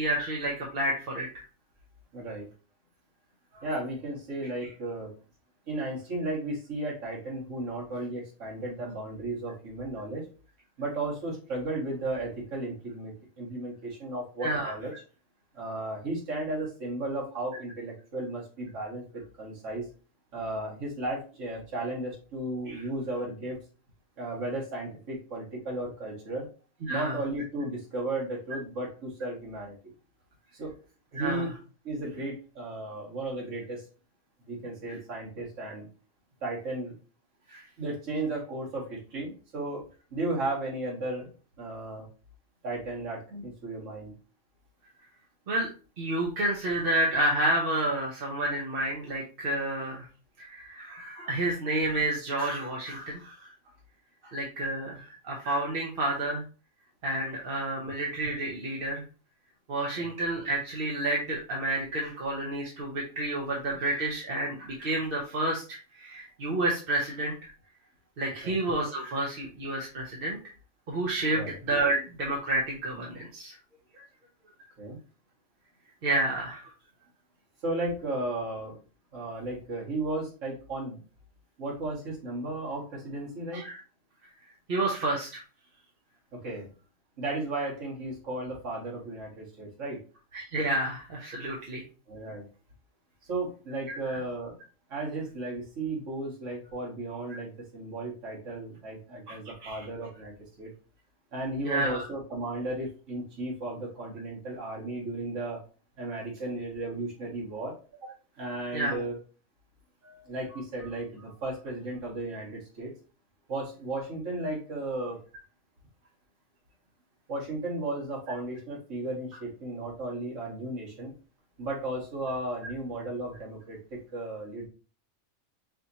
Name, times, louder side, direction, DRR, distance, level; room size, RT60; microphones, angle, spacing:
voice 1, 0.0-1.4 3.5-3.7 14.4-14.7 22.7-22.8 26.8-27.2 31.2-31.5 34.9-35.0 37.5-37.6 45.5-45.7 46.0-50.1 50.4-53.5 54.2-56.4 57.0-59.0 59.7-67.5 68.2-70.4 70.9-73.5 76.0-76.6 83.5-83.8 84.7-85.4 90.3-91.8 93.9-94.0 97.3-97.4 99.3-99.8 101.6-102.1 108.7-109.0, right 1 dB, 50° right, -2 dB, 0.9 m, -30 dB
voice 2, 2.1-2.5 3.6-5.1 5.7-10.3 10.8-14.9 15.5-19.9 20.3-23.6 24.2-26.5 26.9-29.8 30.5-30.8 31.1-31.5 31.8-33.9 34.4-35.9 36.4-36.9 37.8-39.8 40.1-41.3 41.6-42.1 42.6-44.1 60.0-60.1 68.4-68.6 71.3-71.5 74.8-75.0 77.6-78.8 79.1-81.0 81.6-83.7 86.3-86.7 87.2-90.0 92.1-92.5 93.2-94.6 94.9-100.7 101.3-105.6 106.0-107.8 108.4-109.2 110.0-112.9 113.5-115.2 117.3-121.1 121.6-124.7, right 2 dB, 65° right, -4 dB, 1.8 m, -34 dB
5.5 x 2.7 x 2.9 m, 0.35 s
omnidirectional pair, 1.4 m